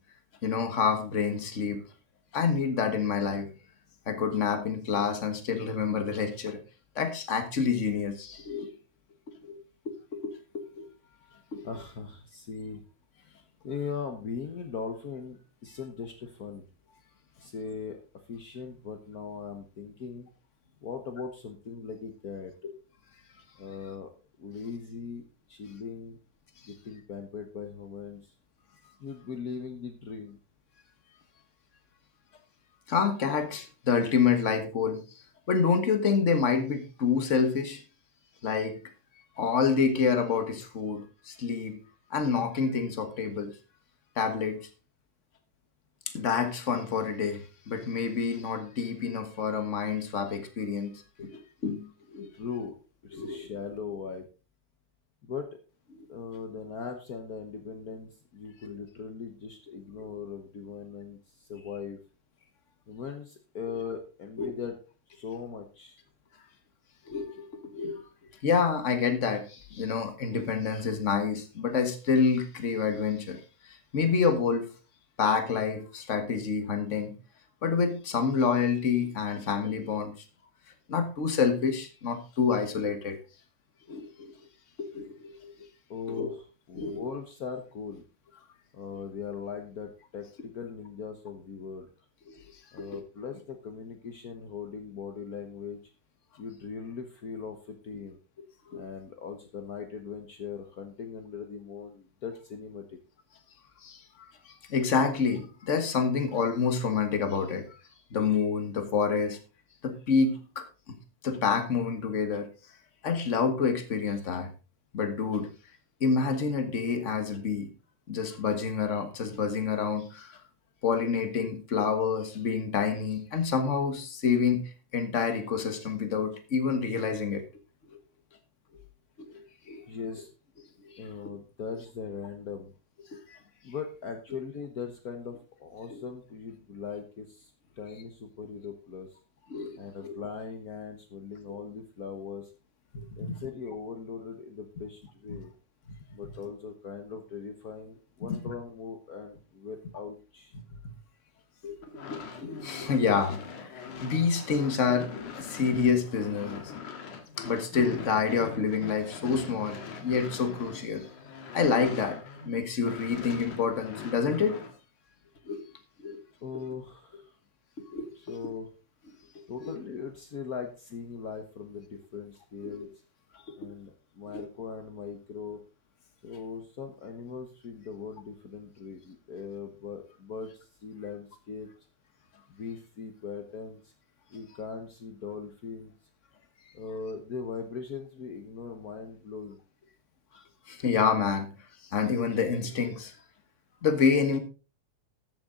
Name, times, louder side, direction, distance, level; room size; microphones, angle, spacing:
voice 1, 0.4-1.8 2.3-3.5 4.1-6.6 6.9-8.7 9.4-10.9 11.5-11.6 32.9-35.0 35.5-37.8 38.4-38.8 39.4-41.8 42.1-43.5 44.2-44.7 46.1-52.3 53.1-53.5 56.0-56.1 58.6-58.8 64.4-64.5 67.1-68.0 68.4-73.4 73.9-74.7 75.2-77.2 77.6-80.2 80.9-83.2 83.9-84.3 84.8-85.5 86.1-86.3 86.8-87.2 92.3-92.4 92.8-93.0 98.7-98.8 103.8-104.3 104.7-107.7 108.1-109.4 109.8-111.0 111.2-112.5 113.0-114.5 114.9-115.5 116.0-117.7 118.1-120.4 120.8-127.4 127.9-128.0 129.2-129.8 130.8-130.9 133.1-133.4 135.9-136.0 139.5-139.8 140.0-140.1 142.9-143.4 145.3-145.4 150.8-150.9 151.6-156.7 157.4-161.1 161.5-164.6 165.5-165.7 166.0-166.2 167.8-168.3 169.3-169.7 172.6-172.8 174.3-174.5 190.7-191.5 191.9-193.1 193.8-194.4, left 6 dB, 40° left, 1.0 m, -28 dB
voice 2, 11.6-12.8 13.2-16.6 17.4-18.0 18.2-20.3 20.8-22.5 23.6-24.1 24.4-25.2 25.5-26.2 26.6-28.3 29.0-30.4 52.4-52.8 53.0-54.3 55.2-55.6 56.1-62.0 62.9-64.8 65.1-66.0 85.9-88.0 88.7-91.9 92.7-95.8 96.4-98.2 98.7-103.0 129.9-130.3 131.0-132.7 133.6-139.1 139.8-142.5 143.2-145.5 146.1-150.5 166.4-167.4 168.1-168.7 169.5-172.9 173.6-175.6 176.2-181.7 182.5-183.9 184.3-185.9 186.7-189.6, left 6 dB, 65° left, 0.9 m, -40 dB
Sliding Chair or Table, 151.8-162.5 162.8-164.7, left 6 dB, 85° left, 3.1 m, -42 dB
13.5 x 8.7 x 3.8 m
omnidirectional pair, 3.4 m